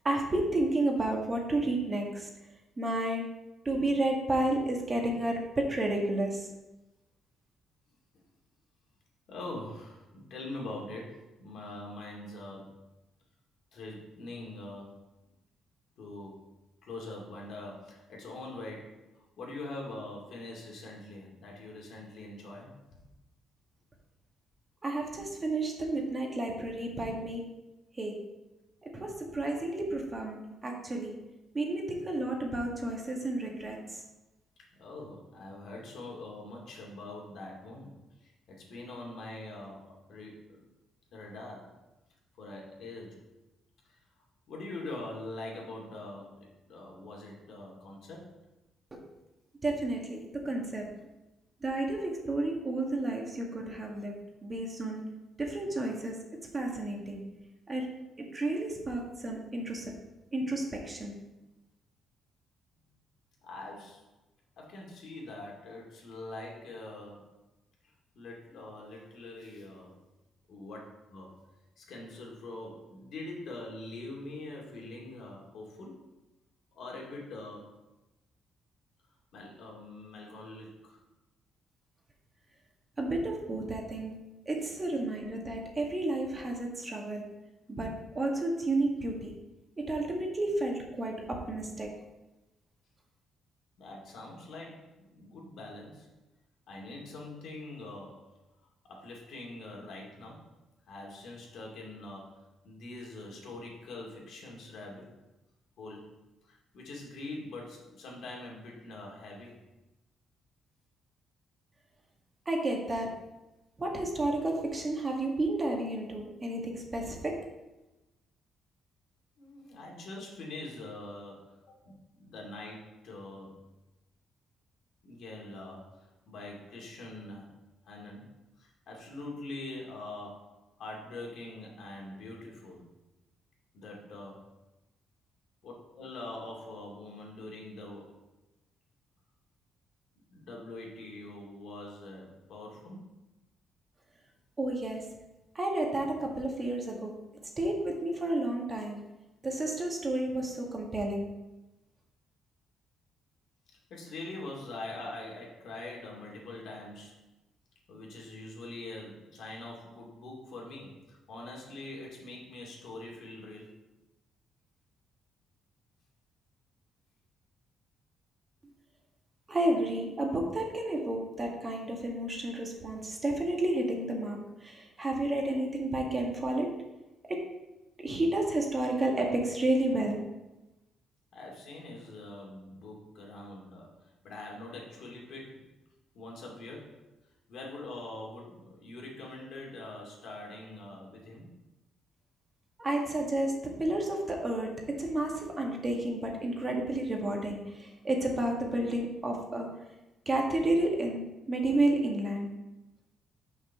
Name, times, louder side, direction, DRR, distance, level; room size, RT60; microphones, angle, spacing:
voice 1, 0.0-2.3 2.8-3.3 3.7-6.5 24.8-27.4 27.9-28.2 28.8-31.1 31.5-34.0 49.6-50.9 51.6-54.1 54.4-55.0 55.4-56.2 56.5-57.2 57.7-57.9 58.2-59.9 60.3-61.2 83.0-84.1 84.5-87.3 87.7-89.3 89.8-91.9 112.5-113.1 113.8-117.4 144.6-145.0 145.6-147.1 147.6-149.0 149.4-151.3 169.5-176.7 177.3-177.4 178.0-180.2 192.8-199.7 200.3-202.5, right 1 dB, 30° right, 0 dB, 1.8 m, -31 dB
voice 2, 9.3-12.8 13.7-15.0 16.0-16.4 16.8-23.1 34.8-40.6 41.1-41.8 42.4-43.2 43.8-44.0 44.5-48.3 63.4-64.1 64.6-67.3 68.1-70.0 70.5-70.8 71.1-71.4 71.8-76.1 76.8-77.7 79.3-81.0 84.7-84.8 93.8-96.1 96.7-98.3 98.9-100.5 100.9-105.1 105.8-106.1 106.4-109.6 119.4-123.6 125.0-127.6 127.8-128.3 128.6-132.9 133.7-134.4 135.6-138.2 140.3-143.0 153.7-157.2 157.9-163.7 181.3-183.9 184.2-185.7 186.1-187.0 187.5-191.5, left 2 dB, 70° left, -2 dB, 2.5 m, -44 dB
6.0 x 5.7 x 5.7 m, 1.0 s
cardioid pair, 90°, 0 cm